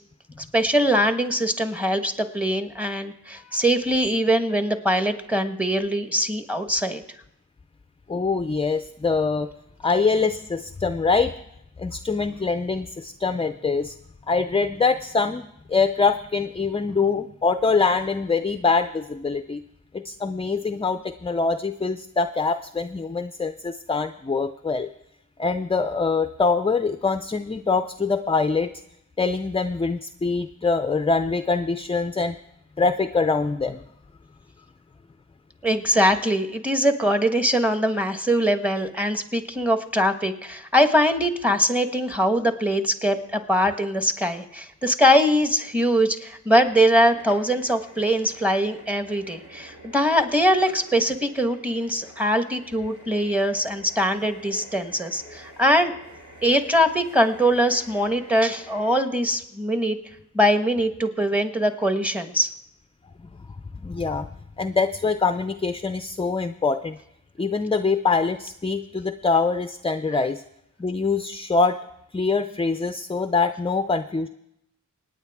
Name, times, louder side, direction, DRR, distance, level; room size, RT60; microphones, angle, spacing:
voice 1, 0.5-7.0 35.6-55.9 56.4-60.0 60.3-62.5, equal, 5° right, 7 dB, 1.2 m, -22 dB
voice 2, 8.1-9.5 9.8-11.3 11.8-14.0 14.3-19.6 19.9-24.9 25.4-28.7 29.2-32.4 32.8-33.8 63.8-64.3 64.6-67.0 67.4-70.4 70.8-71.8 72.1-74.3, left 4 dB, 20° left, 9 dB, 0.4 m, -24 dB
sound 1, 46.6-59.0, right 1 dB, 60° right, 3.3 m, -47 dB
26.0 x 9.5 x 3.5 m, 0.81 s
wide cardioid pair, 90°, 32 cm